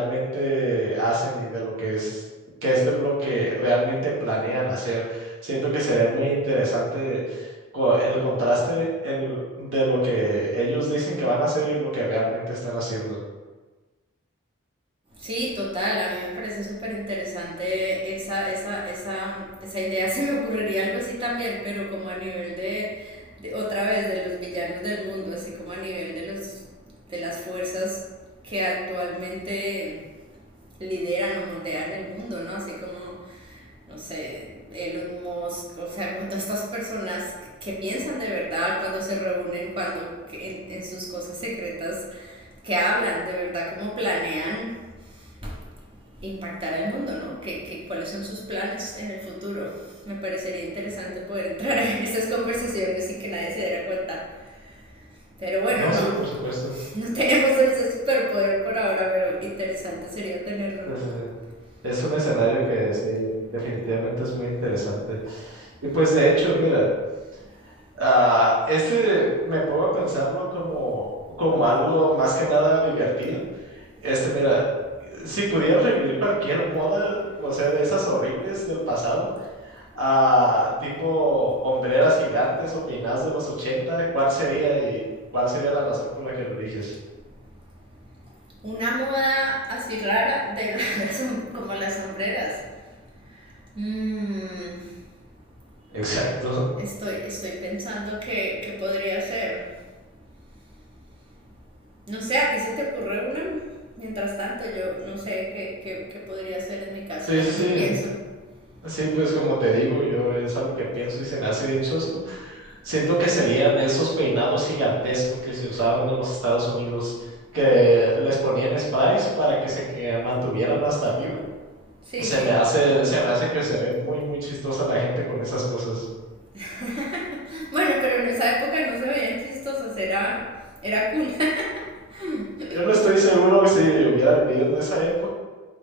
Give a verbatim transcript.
realmente hacen y de lo que es qué es lo que realmente planean hacer. Siento que sería muy interesante co el contraste en de lo que ellos dicen que van a hacer y lo que realmente están haciendo. Sí, total, a mí me parece súper interesante esa, esa, esa, mm, esa idea. Se me ocurriría algo así también, pero como a nivel de, de, otra vez, de los villanos del mundo, así como a nivel de los, de las fuerzas que actualmente lideran o moldean el mundo, ¿no? Así como, no sé, Elon Musk, o sea, como todas estas personas que piensan de verdad cuando se reúnen, cuando que en, en sus cosas secretas, que hablan de verdad, cómo planean impactar el mundo, ¿no? ¿Qué, qué, cuáles son sus planes en el futuro? Me parecería interesante poder entrar en esas conversaciones sin que nadie se diera cuenta. Pero bueno, No, sí, por no, supuesto. no tenemos ese superpoder por ahora, pero interesante sería tenerlo. Pues, eh, es un escenario que sí, definitivamente es muy interesante. Y pues de hecho, mira, ah, este me pongo a pensarlo como, como algo más que nada divertido. Este, mira, si pudieras revivir cualquier moda, o sea, de esas horribles del pasado, ah, tipo hombreras gigantes o peinadas de los ochenta, ¿cuál sería y cuál sería la razón por la que lo eliges? Una moda así rara, de como las sombreras. Mm, Exacto. estoy, estoy pensando que, que podría ser. No sé, ¿a ti se te ocurre una? Mientras tanto, yo no sé qué, qué, qué podría ser en mi caso, Sí, sí, pienso. sí, pues como te digo, yo es algo que pienso y se me hace bien chusco. Siento que serían esos peinados gigantescos que se usaban en los Estados Unidos, que les ponían sprays para que se que mantuvieran hasta arriba. Sí, Se me sí. hace, se me hace que se ve muy, muy chistosa la gente con esas cosas. Bueno, pero en esa época no se veían chistosos, era, era cool. Yo no estoy seguro si hubiera vivido en esa época.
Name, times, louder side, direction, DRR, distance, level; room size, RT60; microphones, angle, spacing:
voice 1, 0.0-2.2 2.6-7.5 7.7-13.2 55.7-56.7 60.9-61.3 61.8-66.9 68.0-71.1 71.4-73.4 74.0-74.6 75.1-79.3 79.7-85.0 85.3-86.9 95.9-96.7 107.3-107.9 108.8-117.1 117.5-121.4 122.2-126.0 132.7-135.3, right 1 dB, 75° right, -6 dB, 1.0 m, -23 dB
voice 2, 15.1-26.6 27.1-28.1 28.4-45.6 46.2-56.2 56.7-61.0 61.5-61.6 63.4-63.5 88.2-88.3 88.6-95.1 95.9-96.0 96.8-99.8 102.1-108.1 108.5-108.6 122.0-122.5 126.5-132.8, equal, 25° right, -3 dB, 0.6 m, -28 dB
3.8 x 2.2 x 3.4 m, 1.3 s
head